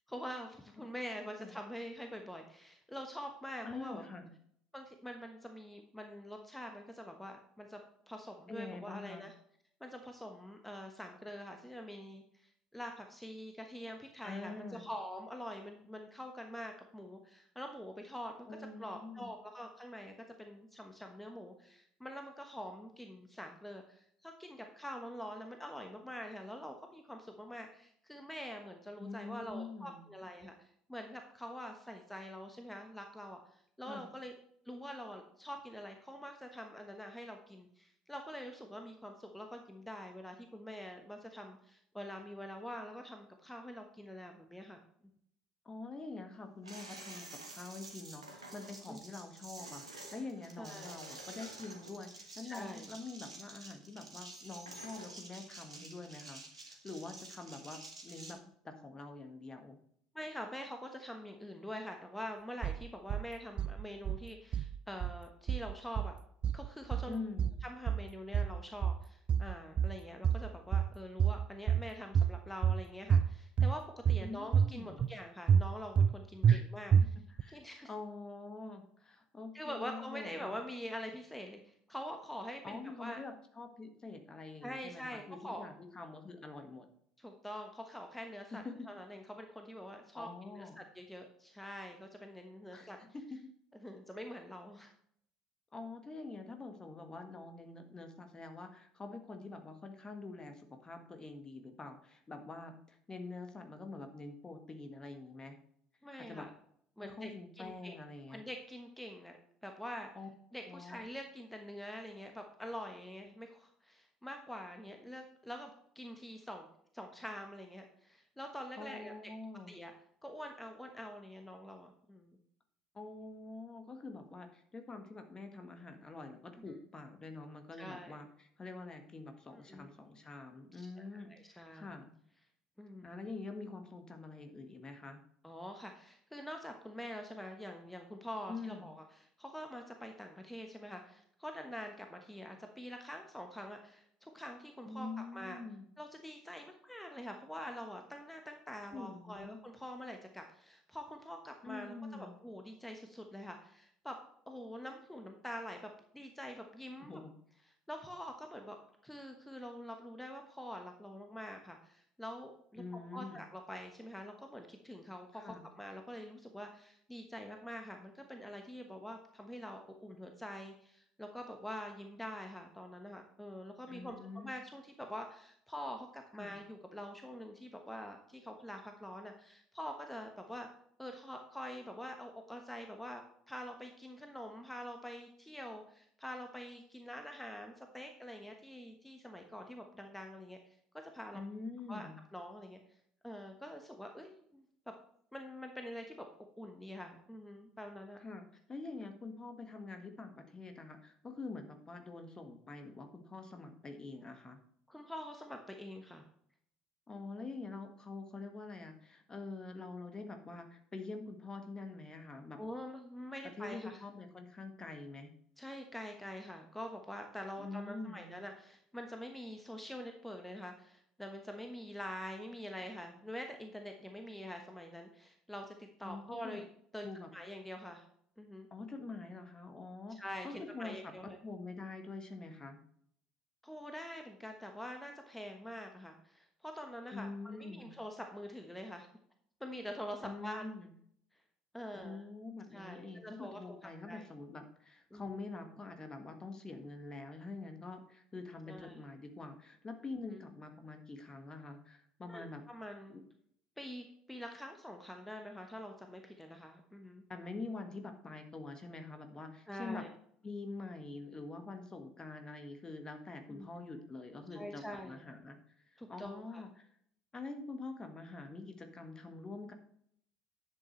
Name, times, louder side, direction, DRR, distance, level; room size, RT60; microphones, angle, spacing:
voice 1, 0.0-4.0 4.7-7.8 8.1-9.3 9.8-18.5 18.8-34.3 34.6-44.8 48.9-49.0 50.6-50.9 52.4-52.9 58.3-58.4 60.1-66.2 66.5-67.2 67.6-76.9 77.5-77.9 79.5-83.2 84.6-85.7 87.2-93.0 93.8-94.9 106.0-106.5 107.0-107.3 107.6-108.0 108.3-109.3 109.6-110.1 110.5-116.7 116.9-119.1 119.7-119.9 120.2-122.4 126.6-126.7 127.7-128.3 129.5-129.9 130.8-131.9 132.8-133.1 135.4-145.6 146.0-154.2 154.5-157.2 157.6-158.8 159.0-180.7 181.0-183.2 183.5-190.6 191.1-191.4 191.9-192.8 193.2-194.7 195.3-196.3 196.6-198.2 204.9-206.3 212.6-214.0 215.6-226.6 226.9-227.1 227.3-228.0 228.4-228.7 230.1-231.4 233.6-239.1 239.6-240.6 241.7-242.2 242.7-244.3 245.1-245.3 248.7-249.0 250.3-250.4 252.3-253.2 253.8-257.2 259.7-260.1 263.5-263.7 264.5-265.2 266.0-266.6, equal, 5° left, 4 dB, 1.2 m, -46 dB
voice 2, 3.6-4.3 8.5-9.3 14.2-14.9 18.5-19.3 29.0-30.0 33.9-34.1 45.6-58.4 58.6-59.8 67.1-67.5 74.2-75.1 76.5-76.6 77.4-80.5 82.6-86.9 88.5-88.9 90.1-90.8 92.7-93.4 95.7-105.6 106.3-106.5 107.0-108.4 110.1-110.3 110.7-111.0 118.8-119.7 122.9-132.1 133.0-135.2 138.5-138.9 144.9-145.9 148.9-149.6 151.6-152.4 157.1-157.4 162.8-163.4 165.3-165.6 173.9-174.5 176.3-176.6 191.3-192.2 198.2-198.4 198.7-204.6 207.1-212.6 213.6-215.3 217.6-218.3 226.0-226.6 227.0-227.3 228.7-230.2 230.4-231.1 231.4-232.8 237.1-237.9 240.2-240.9 241.9-252.6 253.1-253.2 257.3-260.0 260.4-265.6 265.9-266.9 267.3-269.7, left 3 dB, 25° left, 6 dB, 1.6 m, -46 dB
sound 1, 46.6-58.3, right 2 dB, 85° right, 1.3 m, -50 dB
sound 2, 62.6-63.2 63.6-64.2 64.5-65.2 65.5-66.2 66.4-67.1 67.4-68.1 68.3-69.0 69.3-70.0 70.2-70.9 71.2-71.8 72.1-72.8 73.1-73.7 74.0-74.7 75.0-75.1 75.5-76.1 76.4-76.6 76.9-77.4, right 7 dB, 35° right, 0.4 m, -28 dB
10.5 x 8.0 x 3.2 m, 0.66 s
figure-of-eight pair, 60°, 3 cm